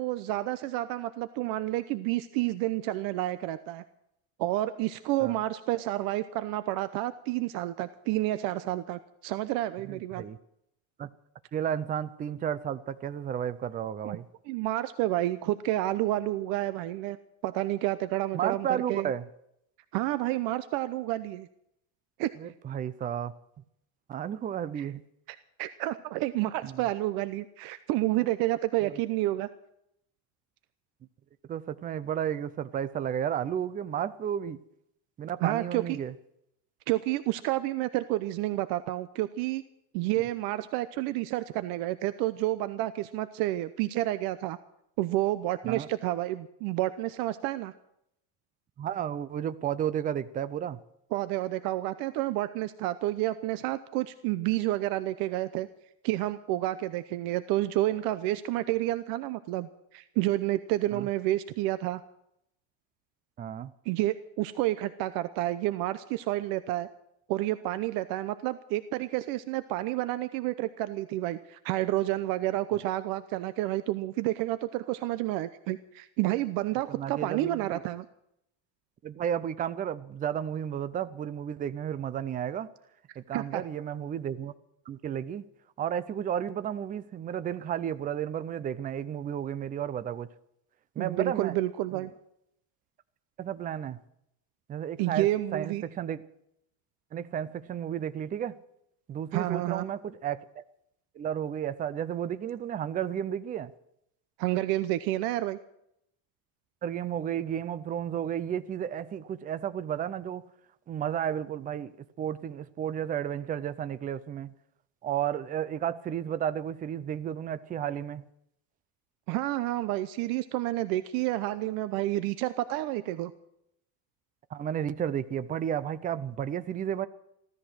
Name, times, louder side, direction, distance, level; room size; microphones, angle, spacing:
voice 1, 0.0-3.8 4.4-10.2 14.0-14.2 14.5-17.2 17.4-19.1 19.9-21.5 22.2-22.3 24.8-24.9 25.6-29.5 35.4-36.0 36.9-39.6 39.9-44.6 45.0-47.7 51.1-55.7 56.0-62.0 63.9-66.9 67.3-78.0 83.3-83.6 91.0-92.1 95.0-95.8 99.3-99.8 104.4-105.6 119.3-123.3, right 16 dB, 80° right, 0.8 m, -30 dB
voice 2, 9.9-10.4 11.0-11.1 11.5-14.2 18.3-19.2 22.4-23.3 24.1-25.0 26.6-26.8 28.8-29.0 31.5-34.6 35.2-36.1 45.6-45.9 48.8-50.8 60.9-61.1 63.4-63.7 76.9-77.8 79.0-82.7 83.2-84.5 84.9-85.4 85.8-90.3 91.0-91.5 91.9-92.0 93.4-94.0 94.7-96.2 97.1-98.5 99.1-100.6 101.2-103.7 106.8-110.5 110.9-111.9 112.2-114.5 115.0-118.3 124.5-127.1, right 9 dB, 25° right, 0.6 m, -32 dB
16.0 x 13.5 x 6.3 m
cardioid pair, 170°, 35 cm